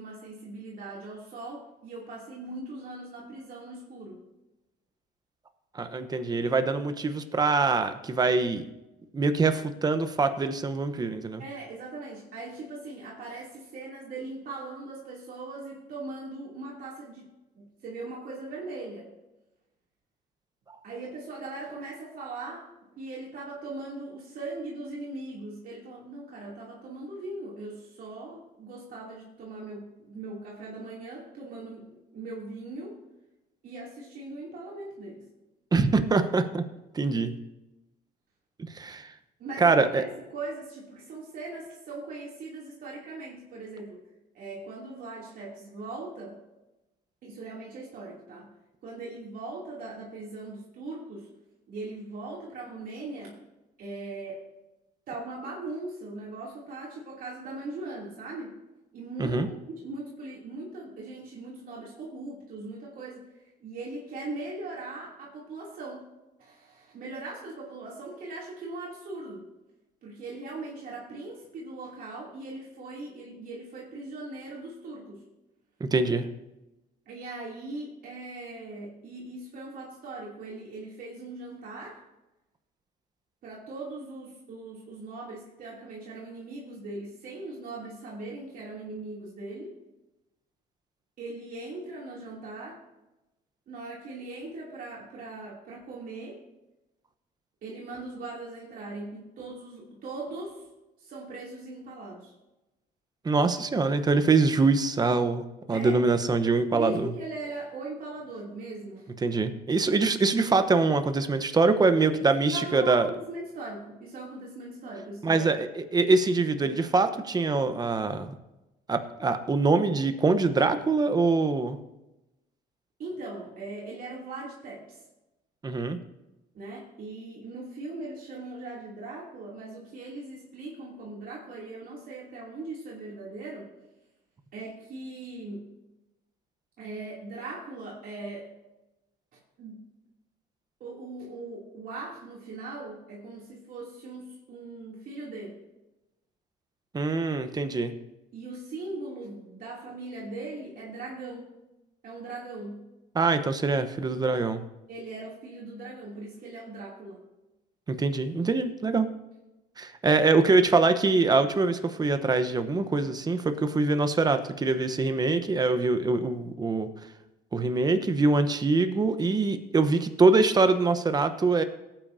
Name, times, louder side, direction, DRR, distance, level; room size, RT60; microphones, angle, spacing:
voice 1, 0.0-4.2 11.4-17.3 17.6-19.1 20.8-22.6 23.0-33.0 33.6-35.2 37.1-37.2 39.4-44.0 44.3-46.4 47.2-48.5 48.8-51.3 51.7-53.3 53.8-54.4 55.1-58.5 58.9-63.2 63.6-66.0 66.4-69.4 70.0-75.2 77.1-82.0 83.4-89.7 91.2-92.8 93.7-96.4 97.6-100.7 101.0-102.3 105.7-106.2 106.5-109.1 111.9-112.2 112.5-115.5 123.0-125.0 126.5-133.7 134.5-135.6 136.8-138.5 139.3-139.8 140.8-145.6 148.3-151.5 152.0-152.8 154.9-157.2, right 2 dB, 60° right, -5 dB, 2.9 m, -40 dB
voice 2, 5.7-8.7 9.1-11.4 35.7-36.6 36.9-37.3 38.6-39.1 39.6-40.0 59.2-59.5 75.8-76.3 103.2-107.1 109.2-113.1 115.2-118.3 118.9-121.8 125.6-126.0 146.9-147.9 153.1-154.6 158.0-159.1 159.8-166.9 167.5-171.6, right 3 dB, 25° right, 9 dB, 1.0 m, -24 dB
18.0 x 9.0 x 2.8 m, 0.98 s
cardioid pair, 110°, 17 cm